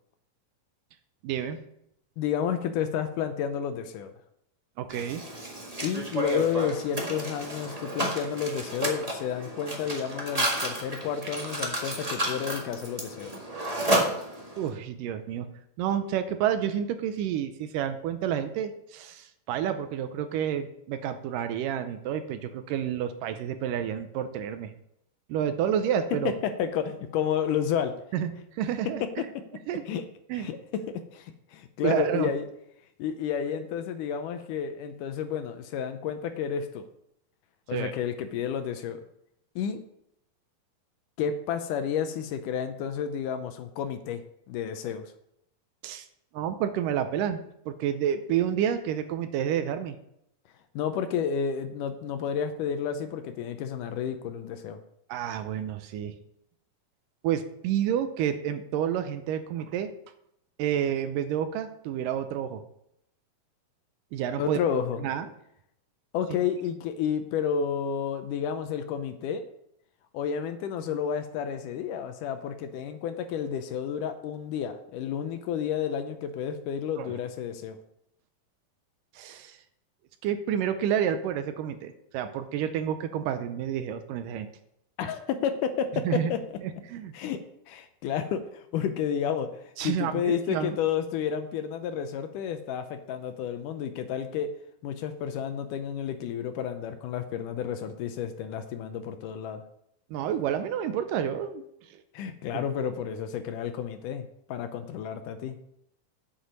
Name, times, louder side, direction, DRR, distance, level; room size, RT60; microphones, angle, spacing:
voice 1, 1.2-1.6 4.8-5.2 14.6-15.5 15.8-24.7 25.3-26.3 28.1-28.3 28.6-29.3 29.7-29.8 30.3-30.5 31.8-32.3 37.7-37.9 45.8-46.1 46.3-47.4 47.7-50.0 55.1-56.1 57.2-59.9 60.6-62.6 64.1-64.6 65.0-65.3 77.0-77.1 79.2-79.6 80.2-84.5 86.0-86.3 86.6-87.1 89.8-90.8 100.1-101.6 102.5-102.6, right 9 dB, 80° right, 9 dB, 2.2 m, -29 dB
voice 2, 2.2-4.1 5.8-13.3 26.2-27.9 29.9-30.0 30.3-30.6 31.1-32.4 33.0-36.9 37.7-39.0 39.6-39.8 41.2-44.2 44.5-45.1 50.8-54.8 64.4-65.0 66.1-69.4 70.1-77.8 85.0-86.4 87.1-94.5 94.8-99.6 102.1-105.6, left 8 dB, 75° left, 9 dB, 2.1 m, -31 dB
Mechanisms, 4.9-14.7, right 1 dB, 55° right, 0.4 m, -31 dB
8.4 x 7.8 x 5.2 m, 0.75 s
omnidirectional pair, 4.0 m